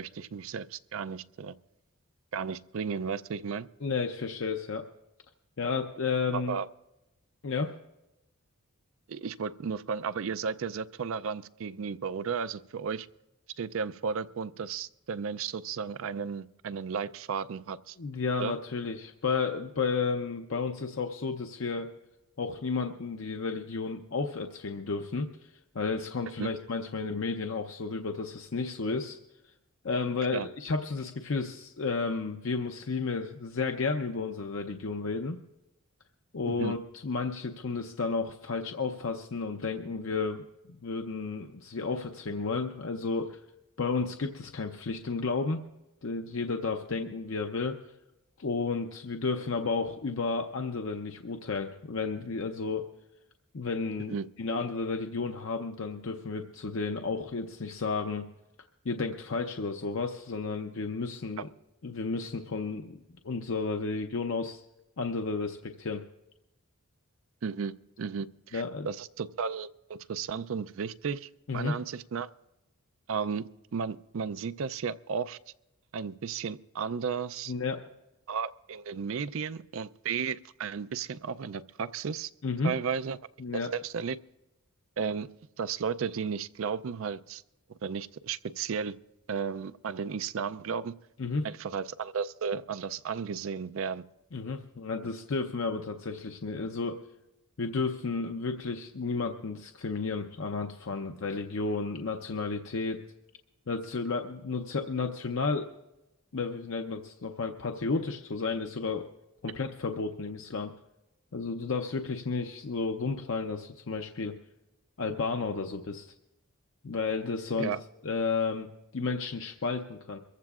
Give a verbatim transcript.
möchte ich mich selbst gar nicht, äh, gar nicht bringen, weißt du, wie ich meine? Ne, ich verstehe es, ja. Ja, ähm, Aber ja. ich wollte nur fragen, aber ihr seid ja sehr tolerant gegenüber, oder? Also für euch steht ja im Vordergrund, dass der Mensch sozusagen einen, einen Leitfaden hat, Ja, oder? natürlich. Bei, bei, ähm, bei uns ist auch so, dass wir auch niemanden die Religion auferzwingen dürfen, weil es kommt Mhm. vielleicht manchmal in den Medien auch so rüber, dass es nicht so ist. Ähm, weil Klar. ich habe so das Gefühl, dass ähm, wir Muslime sehr gern über unsere Religion reden Mhm. und manche tun es dann auch falsch auffassen und denken, wir würden sie auferzwingen wollen. Also bei uns gibt es keine Pflicht im Glauben. Jeder darf denken, wie er will. Und wir dürfen aber auch über andere nicht urteilen. Wenn die, also, wenn Mhm. die eine andere Religion haben, dann dürfen wir zu denen auch jetzt nicht sagen, ihr denkt falsch oder sowas, sondern wir Ja. müssen, wir müssen von unserer Religion aus andere respektieren. Mhm. Mhm. Ja, Das ist total interessant und wichtig, meiner mhm, Ansicht nach. Ähm, man, man sieht das ja oft ein bisschen anders ja, A, in den Medien und B, ein bisschen auch in der Praxis. mhm, Teilweise habe ich das ja, selbst erlebt, ähm, dass Leute, die nicht glauben, halt oder nicht speziell ähm, an den Islam glauben, mhm, einfach als anders, äh, anders angesehen werden. mhm. Ja, das dürfen wir aber tatsächlich nicht. Also, wir dürfen wirklich niemanden diskriminieren anhand von Religion, Nationalität, National, national, äh, wie nennt man es nochmal, patriotisch zu sein, ist sogar komplett verboten im Islam. Also, du darfst wirklich nicht so rumprallen, dass du zum Beispiel Albaner oder so bist, weil das sonst Ja, ähm, die Menschen spalten kann.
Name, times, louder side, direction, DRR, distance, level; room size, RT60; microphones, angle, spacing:
voice 1, 0.0-1.5 2.3-3.7 6.3-6.7 9.1-13.1 13.6-18.0 18.4-18.6 26.4-26.5 30.3-30.5 36.5-36.8 54.1-54.3 61.4-61.5 67.4-72.3 73.1-73.5 73.7-75.4 75.9-77.5 78.3-82.3 82.6-83.2 83.7-84.2 85.0-85.3 85.6-87.4 87.8-89.0 89.3-90.9 91.4-94.0 117.6-117.8, right 6 dB, 60° right, 15 dB, 0.4 m, -34 dB
voice 2, 3.8-4.8 5.6-6.6 7.4-7.7 18.0-21.9 22.4-25.5 25.7-29.2 29.8-35.4 36.3-36.8 37.0-43.4 43.8-45.6 46.0-47.8 48.4-52.8 53.5-58.3 58.8-61.5 61.8-64.6 65.0-66.0 68.5-68.9 71.5-71.7 77.5-77.8 82.4-82.7 83.4-83.7 91.2-91.5 94.3-97.0 97.6-103.0 103.7-105.7 106.3-109.0 109.4-110.7 111.3-114.4 115.0-116.1 116.8-117.7 118.0-120.2, left 4 dB, 60° left, 4 dB, 0.6 m, -32 dB
24.0 x 15.0 x 2.4 m, 0.93 s
head